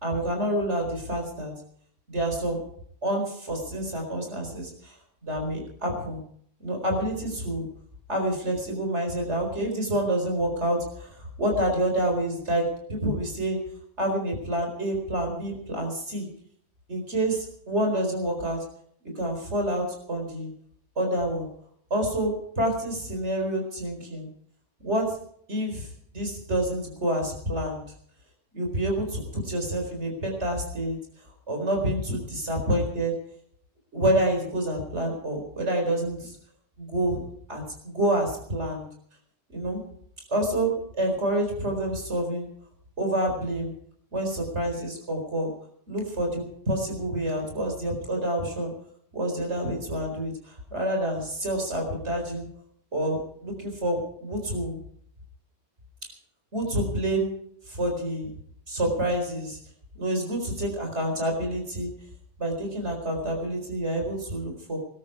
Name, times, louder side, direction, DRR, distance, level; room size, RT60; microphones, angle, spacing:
voice 1, 0.0-1.5 2.1-2.6 3.0-4.9 5.2-6.2 6.6-7.7 8.1-11.1 11.4-12.6 12.9-13.6 14.0-16.3 16.9-18.6 19.2-20.5 21.0-21.4 21.9-24.3 24.8-25.1 25.5-25.9 26.1-27.8 28.5-31.0 31.5-33.1 33.9-36.3 36.8-37.2 37.5-38.8 39.5-39.8 40.3-42.5 43.0-43.7 44.1-45.5 45.9-48.7 49.1-52.5 52.9-54.8 56.5-57.3 57.7-58.3 58.7-59.6 59.9-61.9 62.4-64.8, right 1 dB, 85° right, 2 dB, 4.8 m, -28 dB
20.5 x 13.0 x 4.8 m, 0.65 s
omnidirectional pair, 1.1 m